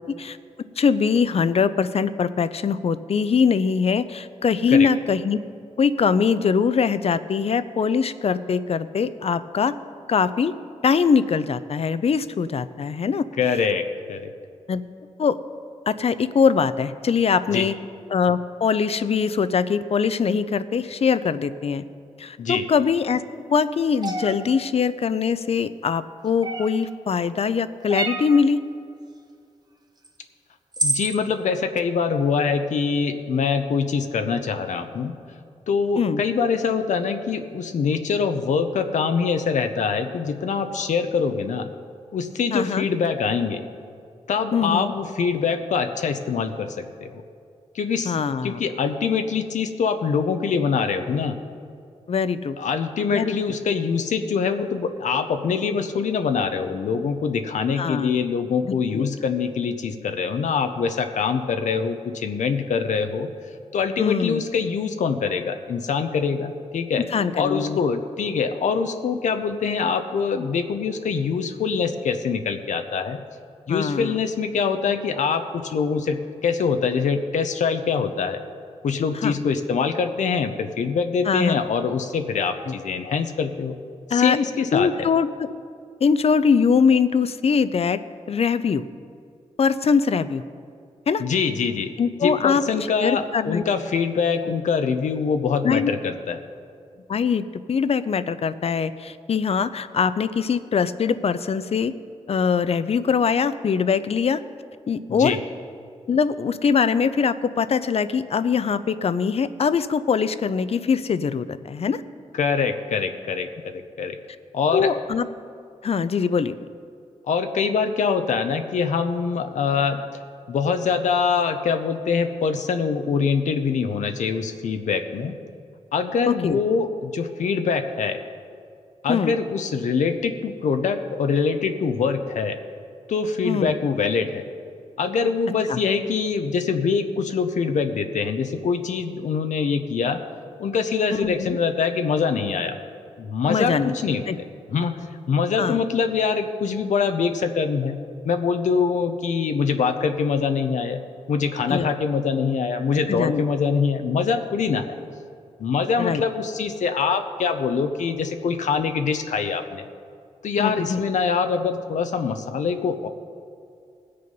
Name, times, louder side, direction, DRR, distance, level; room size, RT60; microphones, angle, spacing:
voice 1, 0.8-5.4 5.8-9.7 10.1-10.5 10.8-13.3 14.7-14.8 15.2-15.4 15.9-17.7 18.1-21.8 22.2-23.2 23.5-28.6 36.0-36.2 42.5-42.9 44.5-44.9 48.1-48.6 52.1-52.6 53.1-53.3 57.8-58.2 58.6-59.1 64.0-64.4 67.1-67.8 73.7-74.1 79.2-79.4 81.3-81.6 82.7-82.8 84.1-84.4 84.7-85.5 86.0-88.0 88.3-88.8 89.6-90.4 91.1-91.2 92.0-92.6 93.0-93.6 95.6-95.9 97.1-101.9 102.3-104.4 104.9-105.4 106.1-112.0 114.7-115.3 115.8-116.7 126.3-126.6 129.1-129.3 133.4-133.7 135.7-135.8 141.2-141.6 143.5-143.9 144.3-144.4 145.6-145.8 151.7-151.9 153.1-153.4 156.0-156.2 160.6-161.0, left 6 dB, 55° left, 13 dB, 0.5 m, -22 dB
voice 2, 13.4-14.3 17.5-17.7 22.4-22.6 30.8-35.1 35.7-41.7 42.1-43.7 44.3-47.2 47.7-51.4 52.6-63.3 63.7-67.0 67.3-73.2 73.7-78.4 78.8-83.8 84.1-85.1 91.2-91.9 92.2-96.4 105.1-105.4 112.3-114.2 114.5-114.9 117.3-120.0 120.5-125.4 125.9-128.2 129.0-132.6 133.1-134.4 135.0-140.2 140.6-142.8 143.2-145.0 145.3-148.0 148.2-151.0 151.3-154.9 155.6-159.8 160.4-163.1, left 5 dB, 85° left, 7 dB, 0.7 m, -24 dB
sound 1, 24.0-24.4 26.4-26.9 27.9-28.4 30.0-30.1 30.7-31.2, right 2 dB, 35° right, 1.2 m, -26 dB
18.5 x 6.7 x 5.4 m, 2.4 s
cardioid pair, 80°, 12 cm